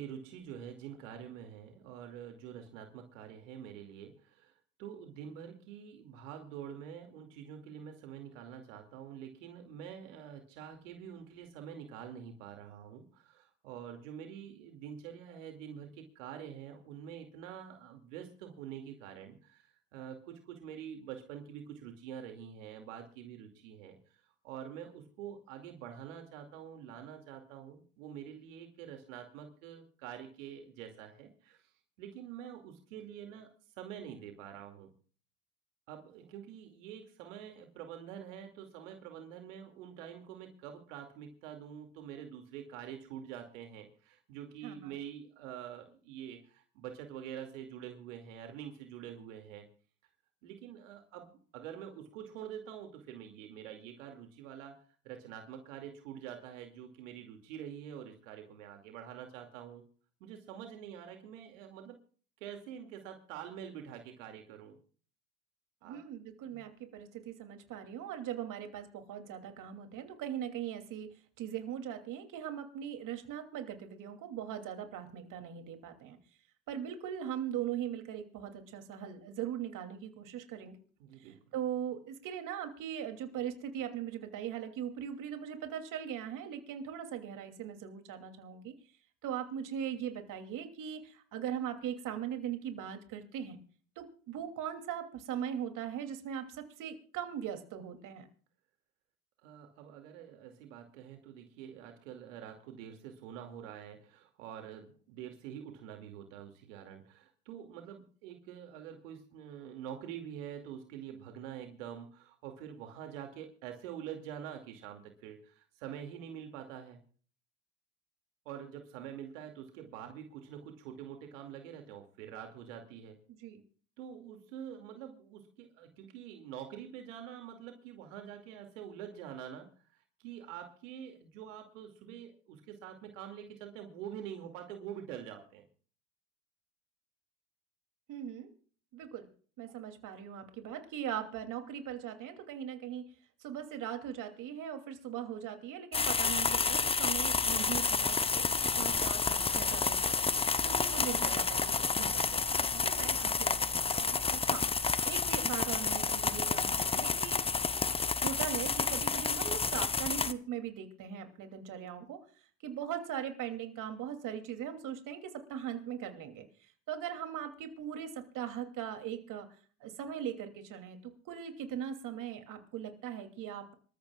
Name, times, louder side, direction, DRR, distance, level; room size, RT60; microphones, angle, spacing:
voice 1, 0.0-31.7 32.0-33.5 33.8-34.9 35.9-49.6 50.4-59.8 60.2-62.0 62.4-64.8 65.8-66.0 66.4-66.6 81.0-81.4 99.4-117.0 118.5-123.2 124.0-135.6 157.4-157.5, right 9 dB, 75° right, 4 dB, 2.5 m, -46 dB
voice 2, 44.6-44.9 65.8-71.1 71.4-76.2 76.7-80.7 81.2-88.7 89.2-93.6 94.0-98.3 123.4-123.6 138.1-138.5 138.9-139.2 139.6-143.0 143.4-150.1 150.6-154.6 155.0-157.4 158.2-162.2 162.6-166.4 166.9-169.5 169.8-171.0 171.3-173.7, right 9 dB, 55° right, 6 dB, 2.9 m, -40 dB
sound 1, 145.9-160.3, left 4 dB, 15° left, 0.8 m, -30 dB
26.5 x 14.0 x 2.4 m, 0.43 s
hypercardioid pair, 80°, 38 cm